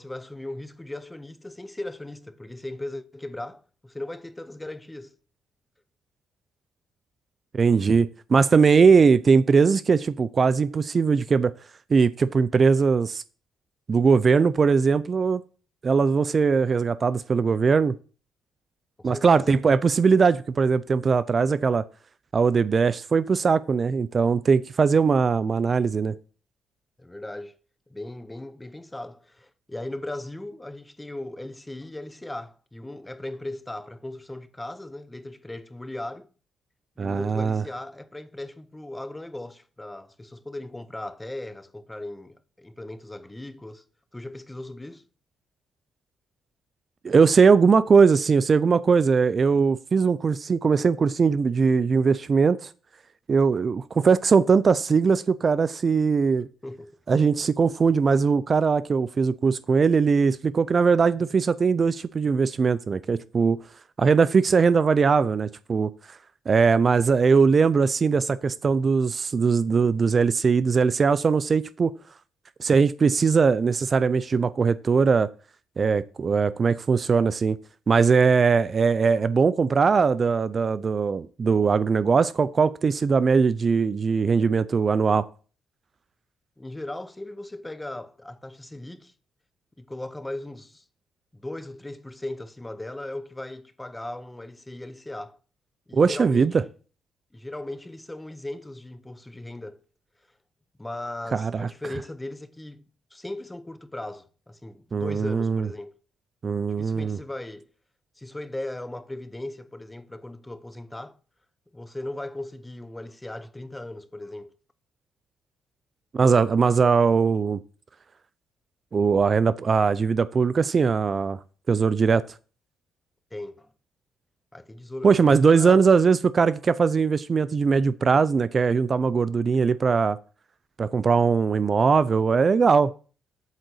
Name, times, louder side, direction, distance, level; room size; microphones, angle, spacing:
voice 1, 0.0-5.1 19.0-19.6 27.0-27.6 27.9-36.3 37.0-43.9 44.1-45.0 56.6-57.0 86.6-89.1 89.8-90.8 91.3-95.4 95.9-96.6 97.3-99.8 100.8-102.8 103.1-106.0 106.8-107.7 108.2-111.2 111.7-114.5 123.3-123.7 124.5-125.8, left 1 dB, 10° left, 0.7 m, -37 dB
voice 2, 7.5-11.5 11.9-13.2 13.9-15.4 15.8-17.9 19.0-21.8 22.3-26.1 37.0-37.6 47.0-52.7 53.3-56.5 57.1-63.6 64.0-66.2 66.5-71.9 72.6-75.3 75.8-77.6 77.9-85.2 95.9-96.6 101.3-101.7 104.9-105.7 106.4-107.2 116.1-117.6 118.9-121.4 121.7-122.2 125.0-130.2 130.8-132.9, right 5 dB, 40° right, 0.4 m, -20 dB
8.2 x 3.9 x 6.5 m
cardioid pair, 90°, 0 cm